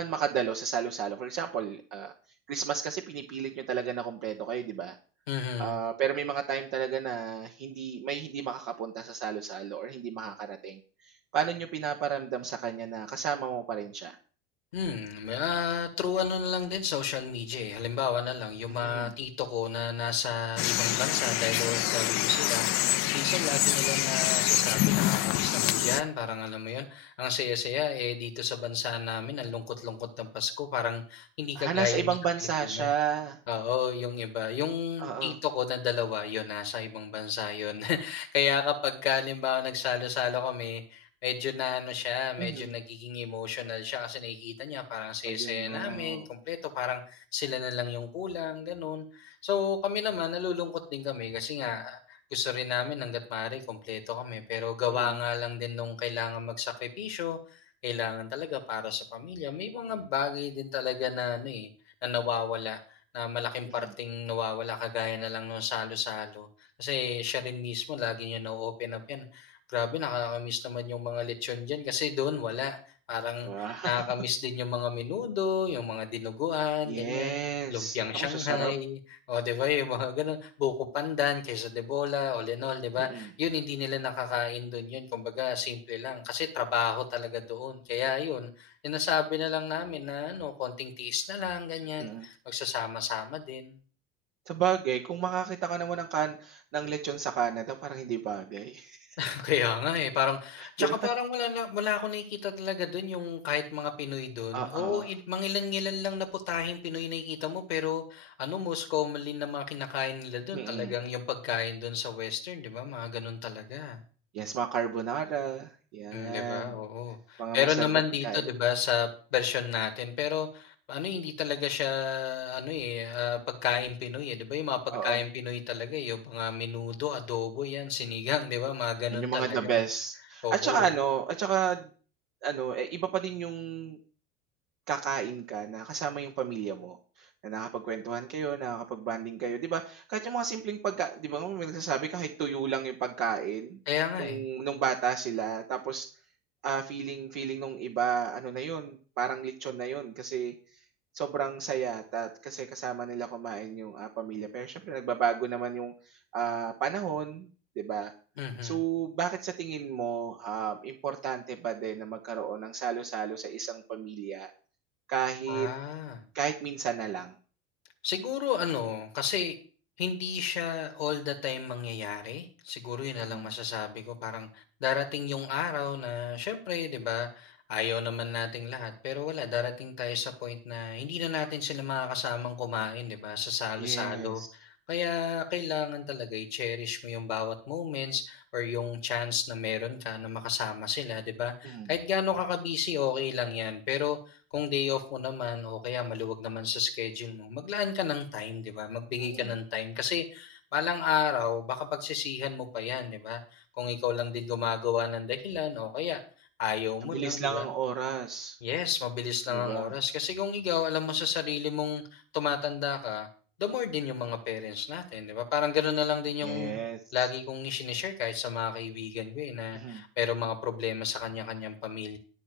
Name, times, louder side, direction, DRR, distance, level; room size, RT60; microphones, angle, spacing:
voice 1, 0.0-2.1 2.5-5.0 5.6-14.2 18.7-19.1 31.5-33.4 35.0-35.4 42.4-42.7 45.3-46.2 54.9-55.1 73.4-73.9 76.8-78.7 83.0-83.3 92.0-92.3 94.5-99.2 100.8-100.9 104.5-105.1 110.5-110.9 114.3-116.8 117.4-117.9 118.2-118.4 124.9-125.2 129.1-131.9 132.4-134.0 134.9-143.8 144.2-146.1 146.6-150.5 151.1-157.5 157.8-158.1 158.6-164.5 165.1-165.7 166.3-167.3 173.2-173.5 183.8-184.5 191.6-191.9 199.2-199.5 207.1-208.6 209.5-209.9 216.4-217.0 219.7-220.0, right 8 dB, 65° right, 3 dB, 1.3 m, -32 dB
voice 2, 5.3-5.8 14.7-32.2 32.7-32.9 33.5-61.7 62.0-66.5 66.8-72.8 73.1-77.3 77.7-79.0 79.3-93.8 99.2-114.0 116.1-129.8 130.4-130.9 143.9-144.4 158.4-158.8 165.5-166.2 168.0-169.6 170.0-206.2 206.6-207.7 208.6-213.3 213.6-216.7 217.1-222.2, left 9 dB, 80° left, 6 dB, 1.7 m, -32 dB
sound 1, 20.6-26.0, left 17 dB, 45° left, 0.5 m, -26 dB
11.5 x 4.4 x 7.8 m, 0.40 s
hypercardioid pair, 75°, 31 cm